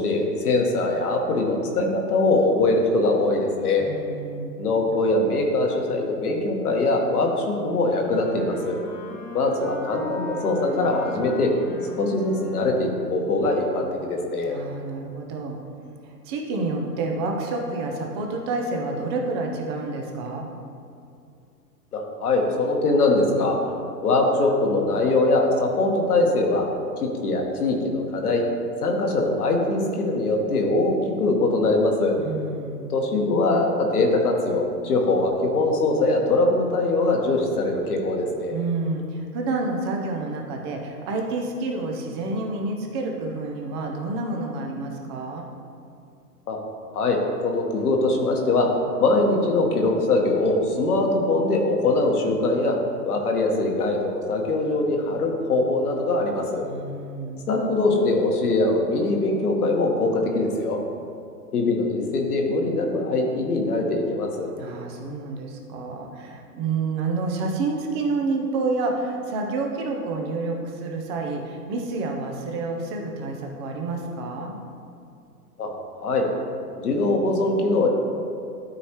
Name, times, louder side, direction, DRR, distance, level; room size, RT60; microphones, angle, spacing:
voice 1, 0.0-3.9 4.6-8.8 9.3-11.5 12.0-14.6 21.9-23.6 24.0-26.7 27.0-28.4 28.8-32.1 32.9-38.5 46.5-46.6 46.9-48.7 49.0-52.8 53.0-56.6 57.5-60.8 61.5-64.5 75.6-75.7 76.0-76.3 76.7-77.9, left 2 dB, 65° left, 1 dB, 1.5 m, -22 dB
voice 2, 3.8-4.5 14.5-15.6 16.0-20.5 32.2-32.9 38.5-45.5 56.6-57.4 64.6-74.6, right 3 dB, 20° right, 1 dB, 0.5 m, -29 dB
Wind instrument woodwind instrument, 7.8-13.1, left 1 dB, 5° left, 1.1 m, -38 dB
12.5 x 4.2 x 3.0 m, 2.4 s
figure-of-eight pair, 115°, 48 cm